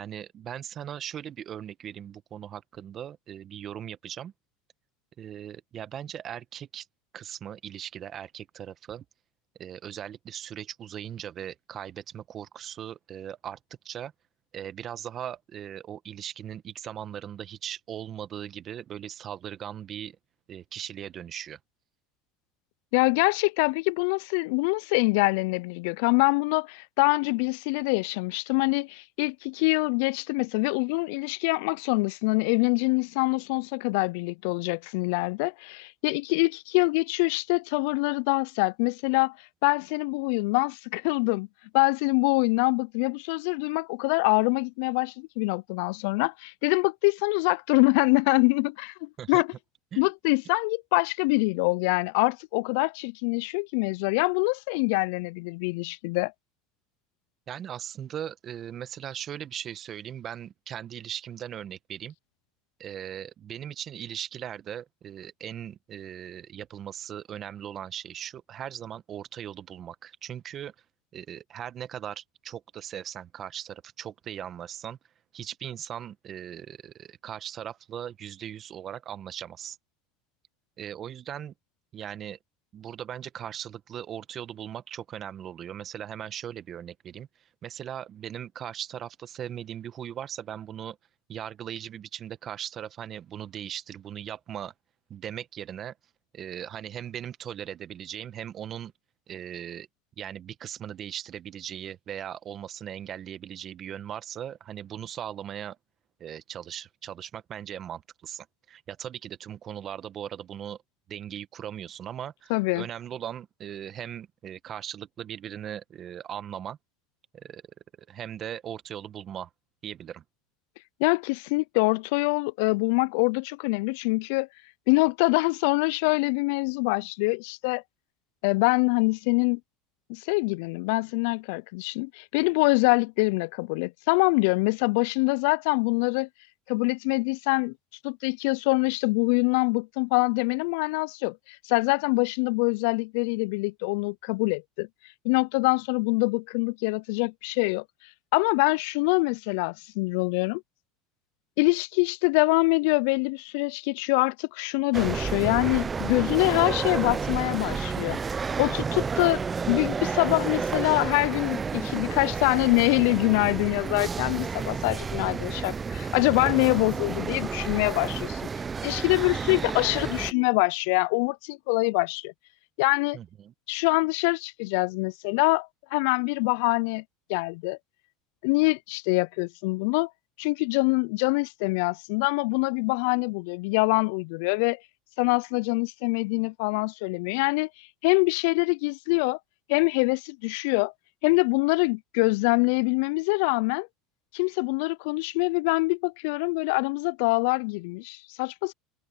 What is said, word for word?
Yani ben sana şöyle bir örnek vereyim bu konu hakkında e, bir yorum yapacağım. E, Ya bence erkek kısmı ilişkide erkek tarafı e, özellikle süreç uzayınca ve kaybetme korkusu e, arttıkça e, biraz daha e, o ilişkinin ilk zamanlarında hiç olmadığı gibi böyle saldırgan bir e, kişiliğe dönüşüyor. Ya gerçekten peki bu nasıl bu nasıl engellenebilir Gökhan? Ben bunu daha önce birisiyle de yaşamıştım. Hani ilk iki yıl geçti mesela ve uzun ilişki yapmak zorundasın. Hani evleneceğin insanla sonsuza kadar birlikte olacaksın ileride. Ya iki, ilk iki yıl geçiyor işte tavırları daha sert. Mesela ben senin bu huyundan sıkıldım. Ben senin bu huyundan bıktım. Ya bu sözleri duymak o kadar ağrıma gitmeye başladı ki bir noktadan sonra. Dedim bıktıysan uzak dur benden. Bıktıysan git başka biriyle ol yani. Artık o kadar çirkinleşiyor ki mevzular. Yani bu nasıl engellenebilir bir ilişkide? Yani aslında e, mesela şöyle bir şey söyleyeyim. Ben kendi ilişkimden örnek vereyim. E, benim için ilişkilerde e, en e, yapılması önemli olan şey şu. Her zaman orta yolu bulmak. Çünkü e, her ne kadar çok da sevsen karşı tarafı, çok da iyi anlaşsan, hiçbir insan e, karşı tarafla yüzde yüz olarak anlaşamaz. E, o yüzden yani burada bence karşılıklı orta yolu bulmak çok önemli oluyor. Mesela hemen şöyle bir örnek vereyim. Mesela benim karşı tarafta sevmediğim bir huy varsa ben bunu yargılayıcı bir biçimde karşı tarafa hani bunu değiştir, bunu yapma demek yerine e, hani hem benim tolere edebileceğim hem onun e, yani bir kısmını değiştirebileceği veya olmasını engelleyebileceği bir yön varsa hani bunu sağlamaya e, çalış çalışmak bence en mantıklısı. Ya tabii ki de tüm konularda bu arada bunu dengeyi kuramıyorsun ama Tabii. önemli olan e, hem e, karşılıklı birbirini e, anlama e, hem de orta yolu bulma diyebilirim. Ya kesinlikle orta yol e, bulmak orada çok önemli. Çünkü bir noktadan sonra şöyle bir mevzu başlıyor. İşte E, ben hani senin sevgilinim, ben senin erkek arkadaşınım. Beni bu özelliklerimle kabul et. Tamam diyorum. Mesela başında zaten bunları kabul etmediysen tutup da iki yıl sonra işte bu huyundan bıktım falan demenin manası yok. Sen zaten başında bu özellikleriyle birlikte onu kabul ettin. Bir noktadan sonra bunda bıkkınlık yaratacak bir şey yok. Ama ben şuna mesela sinir oluyorum. İlişki işte devam ediyor, belli bir süreç geçiyor, artık şuna dönüşüyor. Yani gözüne her şeye batmaya başlıyor. O tutup da büyük bir sabah mesela her gün iki birkaç tane neyle günaydın yazarken bir sabah taş günaydın şak. Acaba neye bozuldu diye düşünmeye başlıyorsun. İlişkide böyle sürekli aşırı düşünmeye başlıyor. Yani overthink olayı başlıyor. Hı Yani hı. şu an dışarı çıkacağız mesela, hemen bir bahane geldi. Niye işte yapıyorsun bunu? Çünkü canın canı istemiyor aslında ama buna bir bahane buluyor, bir yalan uyduruyor ve sana aslında canı istemediğini falan söylemiyor. Yani hem bir şeyleri gizliyor, hem hevesi düşüyor, hem de bunları gözlemleyebilmemize rağmen kimse bunları konuşmuyor ve ben bir bakıyorum böyle aramıza dağlar girmiş. Saçma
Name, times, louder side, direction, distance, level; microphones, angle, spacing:
voice 1, 0.0-4.3 5.2-6.9 7.1-9.0 9.6-13.6 13.8-14.1 14.5-20.2 20.5-21.6 49.2-49.4 49.9-50.1 57.5-62.1 62.8-70.7 71.1-75.0 75.3-79.8 80.8-81.5 81.9-82.4 82.7-87.3 87.6-91.0 91.3-94.7 95.1-95.9 96.3-98.9 99.3-99.9 100.2-105.8 106.2-110.8 111.1-116.8 117.3-117.6 118.1-119.5 119.8-120.2 173.1-173.5, right 10 dB, 40° right, 1.1 m, -39 dB
voice 2, 22.9-39.4 39.6-41.5 41.7-49.5 50.0-56.3 112.5-112.9 121.0-124.5 124.9-127.8 128.4-129.6 130.1-136.3 136.7-137.7 138.0-141.4 141.7-144.9 145.2-147.8 148.3-150.6 151.6-158.2 158.6-159.4 159.7-168.4 168.8-172.3 172.8-173.2 173.7-177.0 177.3-177.8 178.4-180.1 180.4-184.8 185.2-187.7 188.0-189.4 189.7-190.9 191.2-193.9 194.3-198.7, left 28 dB, 75° left, 0.3 m, -24 dB
sound 1, 154.9-170.3, right 5 dB, 25° right, 0.4 m, -31 dB
supercardioid pair, 105°, 0 cm